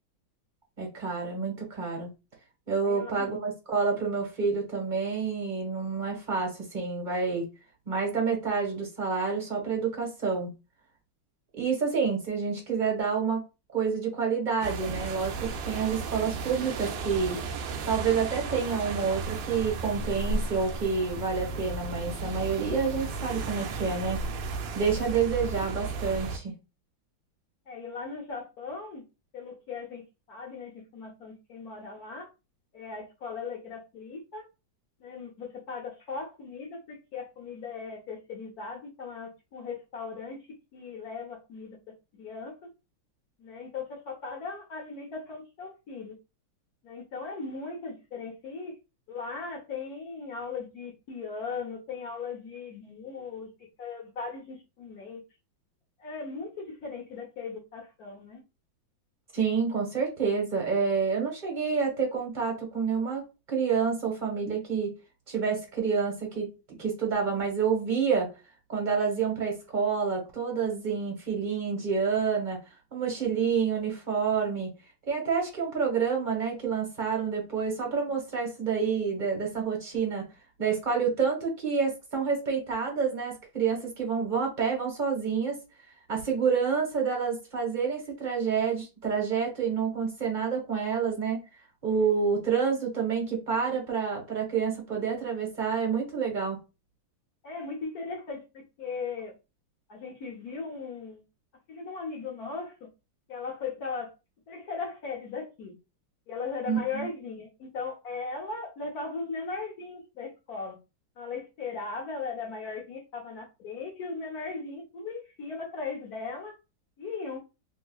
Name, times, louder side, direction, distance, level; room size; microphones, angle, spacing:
voice 1, 0.8-2.1 2.7-7.5 7.9-10.5 11.6-13.4 13.7-17.4 17.8-24.2 24.7-26.5 59.3-64.9 65.3-68.3 68.7-72.6 72.9-74.7 75.1-80.3 80.6-85.6 86.1-91.4 91.8-96.6 106.7-107.1, right 5 dB, 30° right, 1.0 m, -28 dB
voice 2, 2.8-3.4 27.7-29.0 29.3-32.3 32.7-34.5 35.0-42.7 43.4-46.2 46.8-48.8 49.1-53.5 53.8-55.2 56.0-58.4 97.4-99.3 99.9-101.2 101.7-102.9 103.3-104.1 104.5-105.7 106.3-110.8 111.2-116.5 117.0-117.4, left 4 dB, 55° left, 1.3 m, -38 dB
sound 1, 14.6-26.4, right 3 dB, 75° right, 1.2 m, -34 dB
3.7 x 2.9 x 2.3 m
omnidirectional pair, 2.2 m